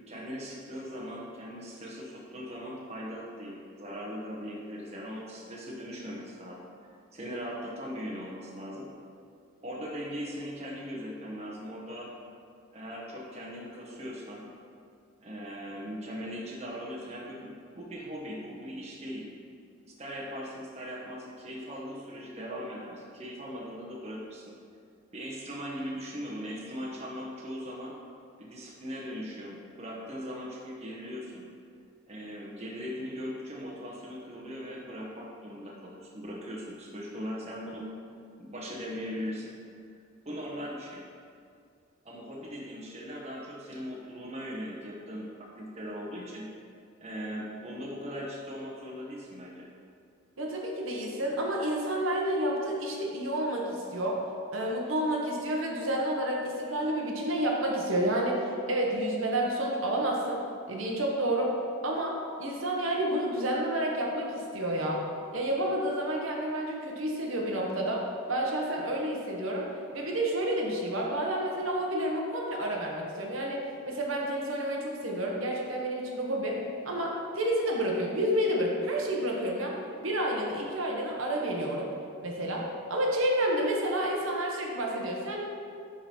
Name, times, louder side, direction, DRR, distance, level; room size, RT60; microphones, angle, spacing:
voice 1, 0.1-6.6 7.1-8.9 9.6-12.1 12.7-14.4 15.2-19.3 19.8-24.4 25.1-27.9 28.4-31.5 32.1-37.8 38.4-39.5 40.2-41.0 42.0-46.5 47.0-49.7, equal, 30° right, -4 dB, 1.0 m, -39 dB
voice 2, 50.4-54.2 54.5-60.4 60.7-61.5 61.8-65.0 65.3-68.0 68.3-69.7 69.9-76.6 76.8-79.7 80.0-81.9 82.2-85.5, right 1 dB, 80° right, -1 dB, 1.2 m, -30 dB
10.5 x 3.9 x 4.4 m, 2.3 s
head